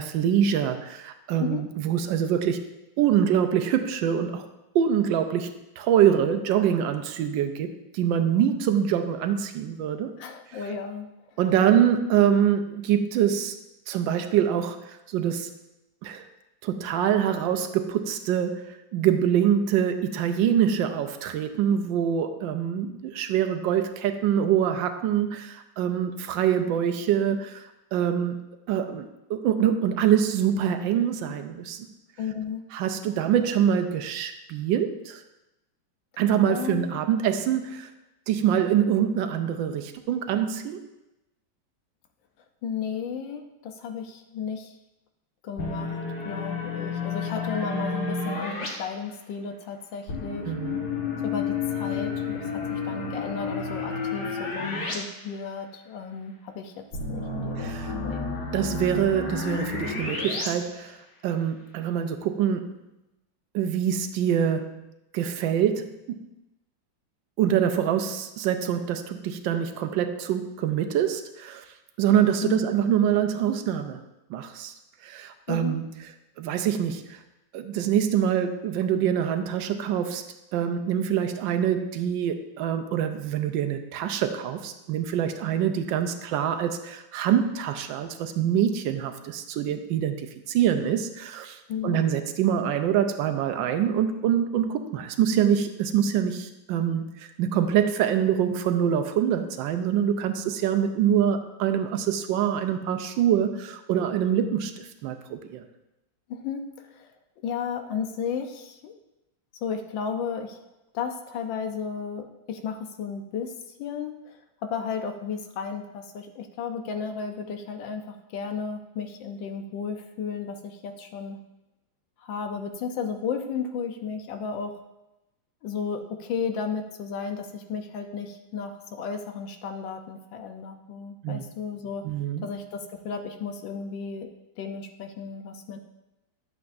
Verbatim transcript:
Athleisure, ähm, Mhm. wo es also wirklich unglaublich hübsche und auch unglaublich teure Jogginganzüge gibt, die man nie zum Joggen anziehen würde. Oh ja. Und dann, ähm, gibt es zum Beispiel auch so das total herausgeputzte, geblinkte italienische Auftreten, wo, ähm, schwere Goldketten, hohe Hacken, ähm, freie Bäuche, ähm, äh, und und alles super eng sein müssen. Mhm. Hast du damit schon mal gespielt? Einfach mal für 'n Ähm. Abendessen dich mal in irgend 'ne andere Richtung anziehen? Ne, das habe ich nicht gemacht, glaube ich. Also, ich hatte immer mal so 'n bisschen andere Kleidungsstile tatsächlich, so über die Zeit und das hat sich dann geändert, aber so aktiv so rumprobiert, ähm, habe ich jetzt nicht in die Richtung, ne. Das wäre das wäre für dich 'ne Möglichkeit, ähm, einfach mal so gucken, wie's dir gefällt, unter der Voraussetzung, dass du dich da nicht komplett zu committest, sondern dass du das einfach nur mal als Ausnahme machst. Ähm, Mhm. weiß ich nicht, äh, das nächste Mal, wenn du dir 'ne Handtasche kaufst, ähm, nimm vielleicht eine, die, ähm oder wenn du dir 'ne Tasche kaufst, nimm vielleicht eine, die ganz klar als Handtasche, als was Mädchenhaftes zu den identifizieren ist. Und dann Mhm. setz die mal ein oder zweimal ein und und und guck mal. Es muss ja nicht es muss ja nicht, ähm, 'ne Komplettveränderung von null auf hundert sein, sondern du kannst es ja mit nur einem Accessoire, einem Paar Schuhe oder einem Lippenstift mal probieren. Mhm. Ja, an sich so, ich glaube, ich das teilweise ich mache es so 'n bisschen, aber halt auch, wie's reinpasst. So ich ich glaube, generell würde ich halt einfach gerne mich in dem wohlfühlen, was ich jetzt schon habe, beziehungsweise wohlfühlen tue ich mich, aber auch so okay damit zu sein, dass ich mich halt nicht nach so äußeren Standarten verändere. Mhm. Weißt du, so, dass Mhm. ich das Gefühl habe, ich muss irgendwie dementsprechend was mit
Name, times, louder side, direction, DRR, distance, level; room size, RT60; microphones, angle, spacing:
voice 1, 0.0-2.7 3.0-4.5 4.7-10.2 11.4-13.6 13.9-15.5 16.0-16.2 16.6-31.9 32.7-35.2 36.2-37.9 38.3-40.8 50.5-50.8 57.6-57.9 58.5-61.0 61.2-62.9 63.5-64.9 65.1-66.2 67.4-71.6 72.0-74.0 74.3-74.7 75.0-75.9 76.4-77.2 77.5-105.6 131.2-131.4 132.0-132.4, right 9 dB, 80° right, 7 dB, 1.3 m, -25 dB
voice 2, 10.2-11.1 32.2-32.6 36.5-37.0 42.6-44.8 45.4-45.9 46.2-50.5 51.2-58.3 72.4-72.6 75.5-75.8 91.7-92.1 106.3-107.1 107.4-108.9 109.6-110.6 110.9-113.5 113.8-121.4 122.2-124.7 125.6-132.0 132.4-134.3 134.6-135.8, left 6 dB, 75° left, 6 dB, 1.4 m, -34 dB
sound 1, 45.6-48.7 50.1-54.9 55.3-55.4 56.9-60.5, left 4 dB, 55° left, 1.9 m, -31 dB
10.5 x 8.1 x 2.6 m, 0.95 s
omnidirectional pair, 2.1 m